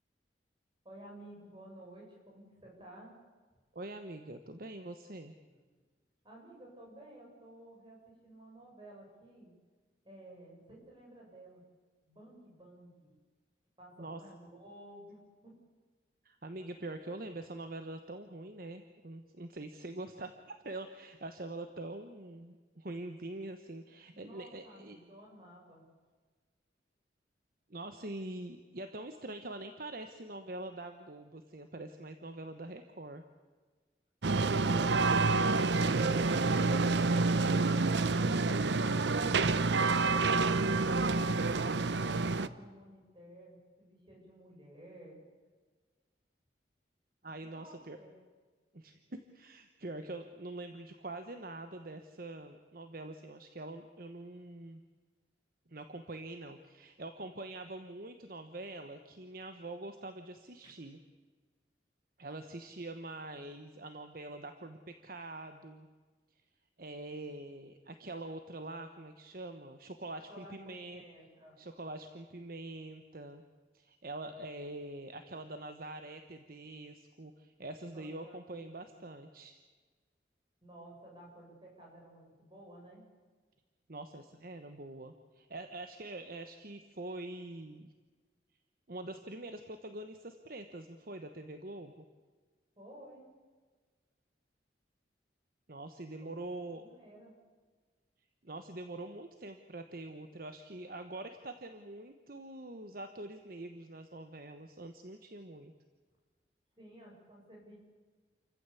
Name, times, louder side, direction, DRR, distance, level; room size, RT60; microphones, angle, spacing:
voice 1, 0.8-3.1 5.5-5.6 6.2-9.5 10.0-11.6 12.1-13.1 13.8-15.5 24.1-25.8 41.9-45.2 47.4-48.1 60.6-60.7 70.3-71.6 77.9-79.0 80.6-83.0 92.8-93.3 96.2-97.3 106.8-107.8, right 1 dB, 25° right, -1 dB, 7.5 m, -54 dB
voice 2, 3.7-5.3 14.0-14.2 16.2-25.0 27.7-33.2 47.2-48.0 48.7-54.8 55.7-61.0 62.2-65.9 66.8-71.0 71.6-73.4 73.7-79.6 83.9-87.9 88.9-92.0 95.7-96.8 98.4-105.7, right 2 dB, 50° right, 8 dB, 1.2 m, -44 dB
sound 1, 34.2-42.5, right 3 dB, 75° right, 0.8 m, -28 dB
29.0 x 15.0 x 8.5 m, 1.4 s
head